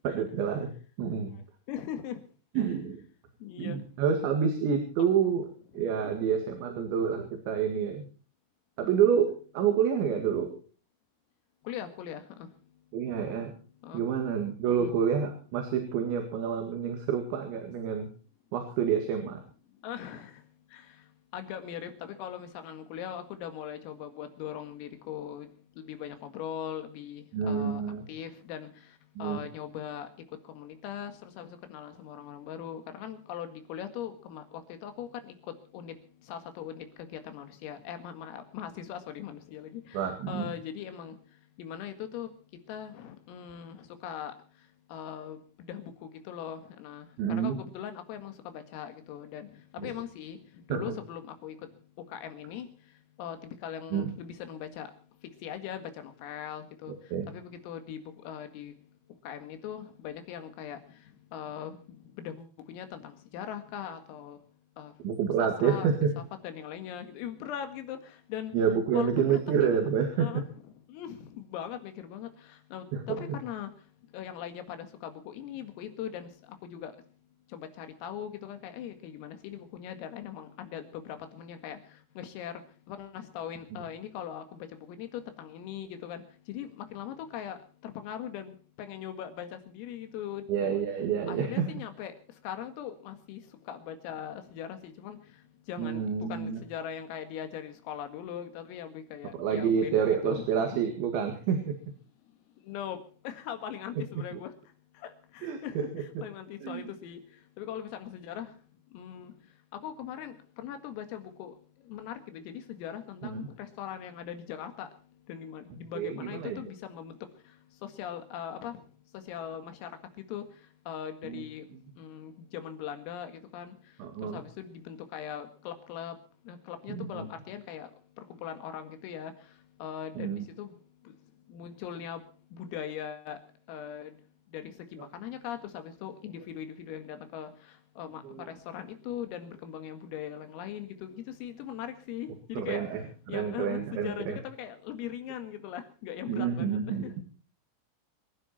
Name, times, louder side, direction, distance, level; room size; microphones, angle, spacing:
voice 1, 0.0-1.3 2.6-3.0 3.6-5.5 5.7-8.1 8.8-10.6 12.9-13.5 13.9-18.1 18.5-19.4 27.3-28.0 29.2-29.4 39.9-40.5 47.2-47.6 49.8-49.9 50.7-50.8 53.9-54.1 57.1-57.3 65.0-66.2 68.5-70.3 72.9-73.2 90.5-91.7 95.8-96.6 99.4-101.7 104.3-104.4 105.4-105.8 106.6-106.8 113.3-113.5 116.0-116.6 121.2-121.4 124.0-124.4 126.9-127.3 130.2-130.4 138.2-138.5 142.6-143.0 143.3-144.4 146.3-147.2, right 7 dB, 65° right, 4.1 m, -28 dB
voice 2, 1.7-2.2 3.4-3.8 5.0-5.2 5.8-6.2 11.7-12.5 13.8-14.0 14.7-14.9 19.8-20.4 20.7-21.0 21.3-25.5 25.8-30.1 30.4-36.0 36.3-41.2 41.6-42.3 42.7-44.3 44.9-51.7 52.1-52.7 53.2-54.9 55.4-56.9 57.3-58.7 59.2-61.0 61.3-64.4 64.8-64.9 65.4-68.5 68.9-69.7 70.2-73.7 74.1-76.9 77.5-82.6 82.9-86.2 86.5-90.8 91.3-92.1 92.4-93.4 93.7-95.2 95.7-100.8 102.6-103.0 103.2-104.5 105.0-107.2 107.6-108.5 108.9-109.3 109.7-111.5 111.9-114.9 115.3-117.2 117.8-118.8 119.1-119.9 120.3-120.5 120.9-121.7 122.0-123.7 124.3-126.2 126.5-127.9 128.2-129.5 129.8-130.7 131.1-131.2 131.5-132.2 132.5-133.4 133.7-134.1 134.5-147.1, left 9 dB, 85° left, 4.6 m, -40 dB
27.0 x 11.0 x 4.3 m
omnidirectional pair, 5.9 m